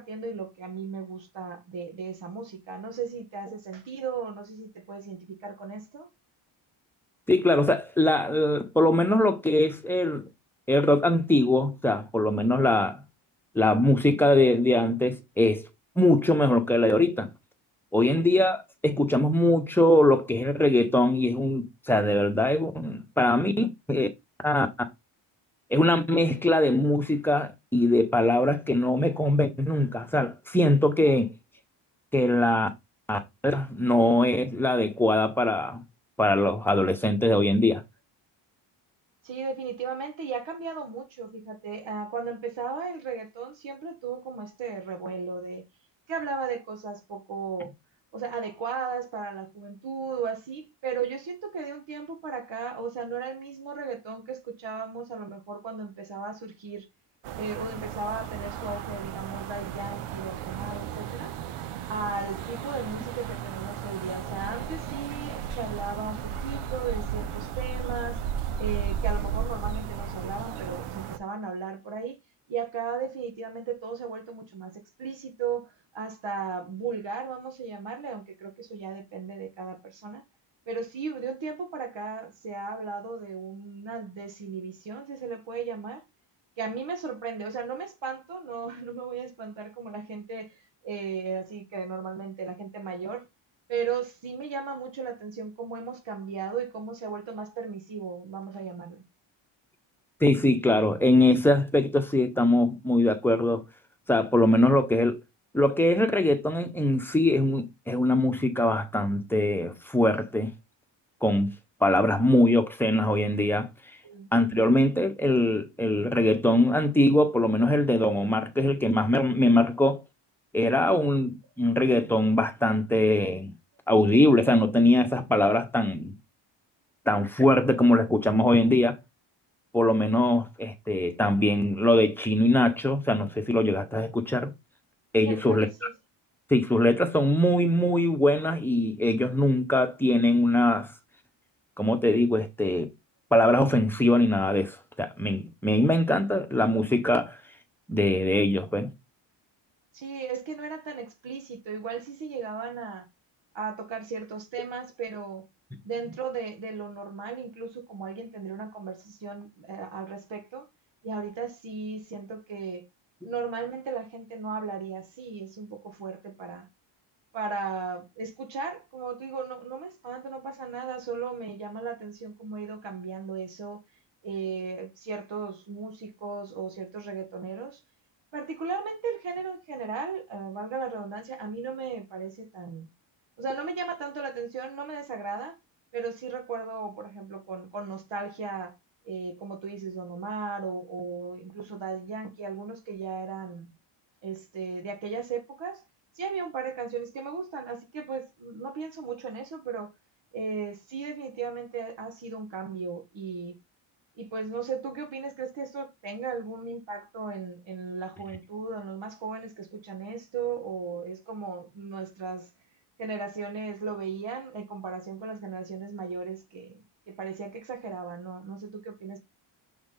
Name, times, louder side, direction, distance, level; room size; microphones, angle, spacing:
voice 1, 0.0-6.1 18.0-18.2 31.0-31.1 39.2-45.6 46.1-47.7 48.1-56.9 57.4-61.4 61.9-68.2 68.6-72.2 72.5-80.2 80.7-86.0 86.6-90.5 90.8-93.3 93.7-99.0 114.0-114.3 135.3-135.9 149.9-153.1 153.5-155.5 155.8-160.7 161.0-162.9 163.2-166.7 167.3-173.8 174.2-177.8 178.3-182.9 183.4-185.6 185.9-188.7 189.0-193.7 194.2-195.8 196.2-199.9 200.3-203.5 204.2-212.5 213.0-219.2, right 5 dB, 60° right, 1.8 m, -35 dB
voice 2, 7.3-10.3 10.7-13.0 13.5-15.7 16.0-17.3 17.9-18.6 18.8-24.1 24.4-24.7 25.7-31.3 32.1-32.7 33.1-35.8 36.2-37.8 100.2-103.6 104.1-105.2 105.5-110.5 111.2-111.5 111.8-113.7 114.3-120.0 120.5-123.5 123.9-126.1 127.1-129.0 129.7-134.5 135.1-135.7 136.5-140.9 141.8-142.9 143.3-147.4 147.9-148.9, left 1 dB, 5° left, 1.1 m, -22 dB
sound 1, 57.2-71.2, right 9 dB, 80° right, 0.8 m, -34 dB
6.0 x 3.9 x 4.0 m
cardioid pair, 105°, 50 cm